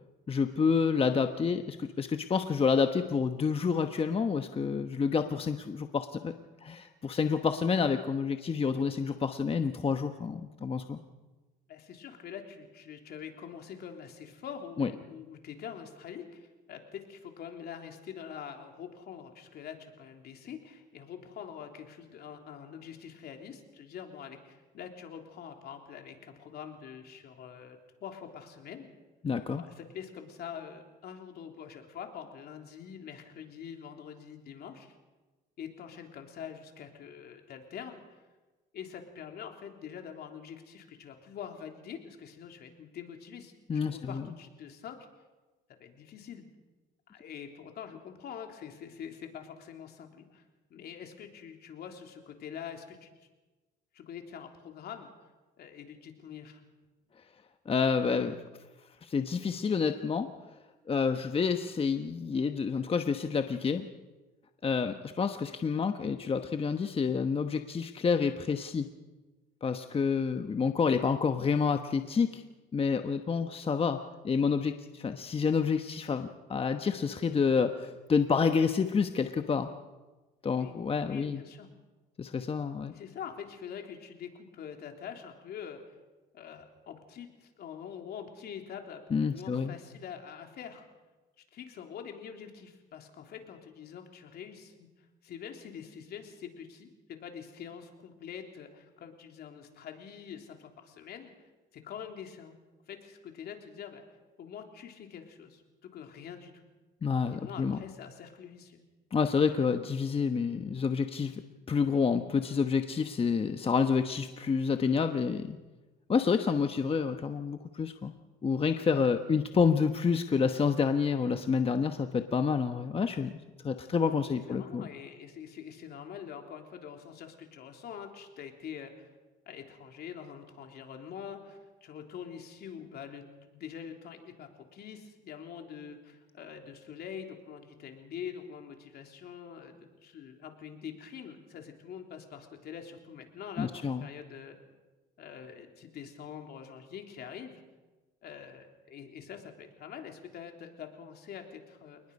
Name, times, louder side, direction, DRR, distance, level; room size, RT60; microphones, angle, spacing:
voice 1, 0.3-6.3 6.6-11.0 14.8-14.9 29.2-29.6 43.7-44.3 57.7-58.4 59.0-60.3 60.9-63.9 64.6-68.9 69.6-72.4 72.7-79.7 80.4-81.4 82.2-82.9 89.1-89.7 107.0-107.8 109.1-111.4 111.7-115.6 116.1-118.1 118.4-123.3 123.6-124.8 143.6-144.1, left 5 dB, 35° left, 7 dB, 1.1 m, -28 dB
voice 2, 11.7-28.9 29.6-34.9 35.6-38.2 38.7-45.0 45.8-46.4 47.1-50.4 50.7-53.1 53.9-55.1 55.6-56.6 80.5-80.8 81.1-81.7 82.9-85.8 86.3-90.8 91.5-94.9 95.2-102.5 102.9-104.0 104.4-106.6 107.3-108.8 124.4-129.1 129.5-144.6 145.2-147.6 148.2-152.0, left 8 dB, 65° left, 4 dB, 3.4 m, -45 dB
28.5 x 19.5 x 5.4 m, 1.2 s
supercardioid pair, 85°, 18 cm